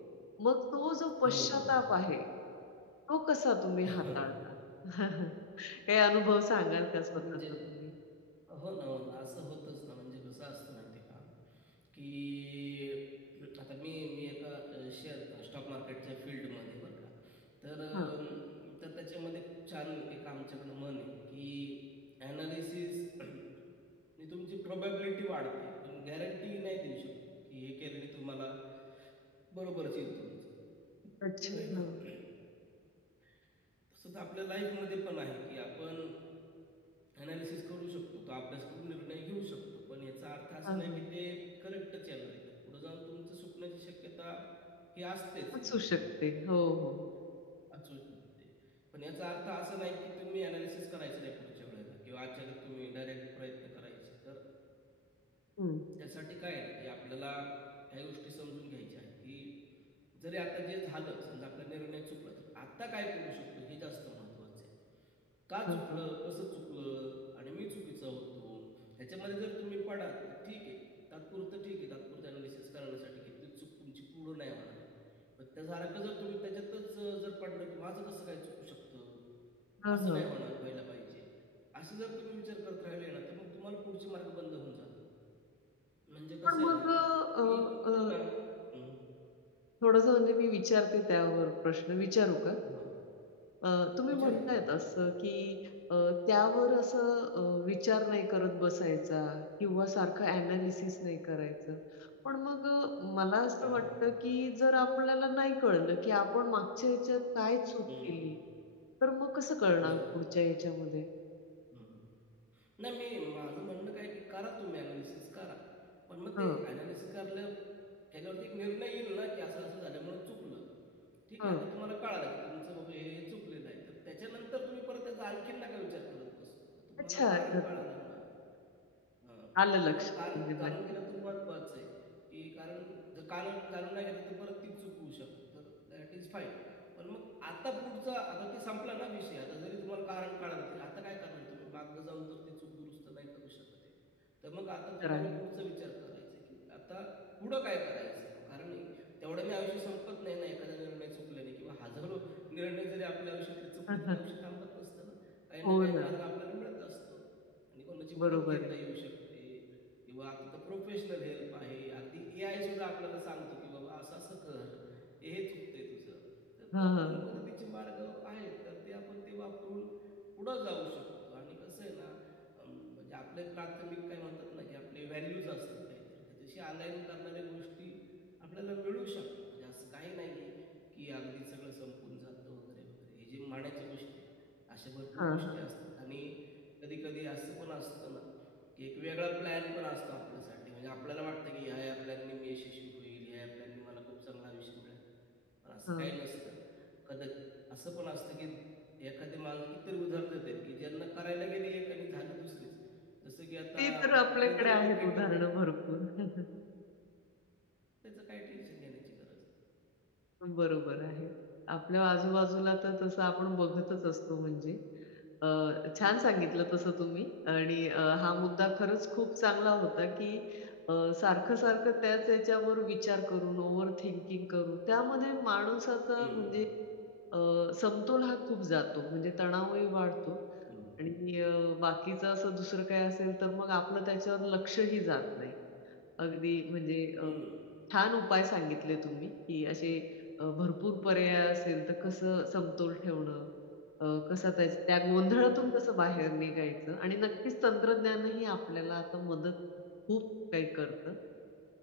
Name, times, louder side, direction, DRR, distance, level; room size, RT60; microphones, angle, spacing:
voice 1, 0.4-2.3 3.1-4.3 4.8-5.3 5.6-7.4 7.8-7.9 17.9-18.1 31.2-32.0 40.6-41.0 45.7-47.0 55.6-55.8 65.7-66.0 79.8-80.3 86.4-88.1 89.8-92.6 93.6-95.6 95.9-101.8 102.2-108.4 109.0-111.1 116.4-116.6 121.4-121.6 127.1-127.6 129.5-130.7 145.0-145.4 153.9-154.2 155.6-156.1 158.2-158.7 166.7-167.2 185.2-185.6 195.9-196.2 203.8-206.4 210.4-211.3 211.7-214.8 215.4-226.7 227.3-230.4 231.0-235.5 236.2-237.4 237.9-240.1 240.4-243.5 244.0-249.6 250.1-250.2 250.5-251.2, left 4 dB, 75° left, 9 dB, 0.6 m, -32 dB
voice 2, 1.2-1.8 3.8-4.3 7.1-7.7 8.5-13.0 13.3-21.8 22.2-23.4 24.2-27.1 27.5-29.1 29.5-30.5 31.4-32.2 33.2-33.3 33.9-36.2 37.1-44.5 45.0-45.9 47.7-48.0 48.4-48.5 48.9-54.4 56.0-57.5 57.9-59.5 60.1-64.7 65.5-68.7 69.0-70.8 71.1-74.8 75.4-79.2 79.9-81.3 81.7-84.9 86.1-86.9 87.4-88.3 88.7-89.0 92.7-92.9 94.2-94.5 103.6-103.9 107.9-108.3 109.8-110.1 111.7-112.0 112.6-115.6 116.1-117.5 118.1-120.6 121.3-128.3 129.2-129.5 129.9-131.9 132.3-136.5 137.0-143.9 144.4-147.1 147.4-155.1 155.5-157.2 157.7-159.6 160.1-166.2 166.6-169.9 170.4-172.2 172.6-178.0 178.4-180.5 180.9-184.3 184.7-186.3 186.8-188.2 188.8-195.0 195.6-197.3 197.7-198.6 199.0-202.7 203.2-204.1 204.4-205.3 208.0-209.4 226.2-226.5 230.7-230.9 237.1-237.6 245.3-245.4, equal, 10° right, -2 dB, 2.2 m, -45 dB
15.0 x 12.5 x 4.9 m, 2.4 s
head